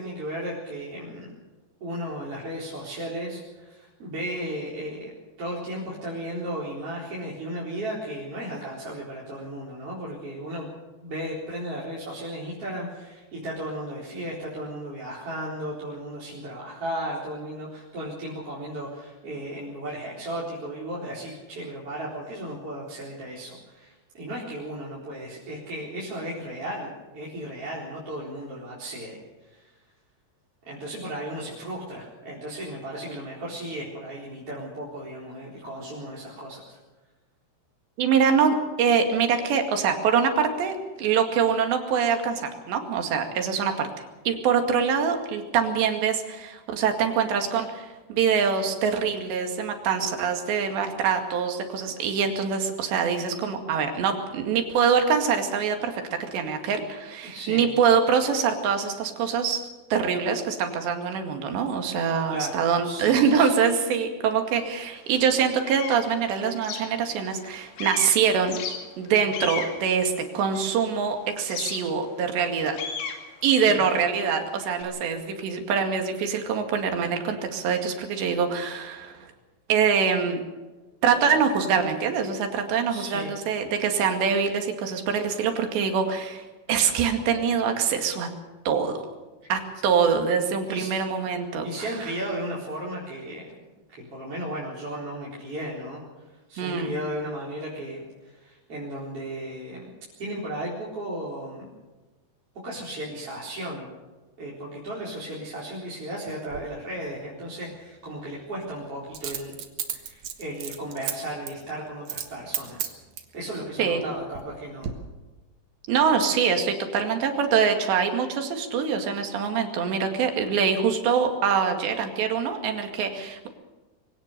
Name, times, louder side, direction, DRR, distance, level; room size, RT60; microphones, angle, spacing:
voice 1, 0.0-1.3 1.8-5.1 5.4-10.7 11.0-29.7 30.7-36.8 57.2-57.7 62.2-62.6 62.8-63.5 73.6-73.9 82.9-83.3 90.7-90.9 91.6-93.6 93.9-99.9 100.2-101.7 102.6-103.8 104.4-109.5 110.0-112.9 113.3-114.9, right 1 dB, 35° right, -6 dB, 4.8 m, -35 dB
voice 2, 38.0-68.6 69.0-72.8 73.4-79.2 79.7-80.4 81.0-88.3 88.7-89.1 89.5-91.7 96.6-96.9 113.8-114.0 115.9-123.5, right 6 dB, 80° right, 5 dB, 4.4 m, -24 dB
sound 1, 64.6-64.7 65.2-67.5 67.8-70.9 71.5-74.8, left 6 dB, 85° left, 4.8 m, -36 dB
Coin (dropping), 106.5-106.6 109.1-111.1 111.5-111.6 112.1-112.3 112.5-113.3 114.0-114.5 114.8-114.9, right 10 dB, 55° right, 2.4 m, -32 dB
23.0 x 17.5 x 6.8 m, 1.2 s
omnidirectional pair, 4.9 m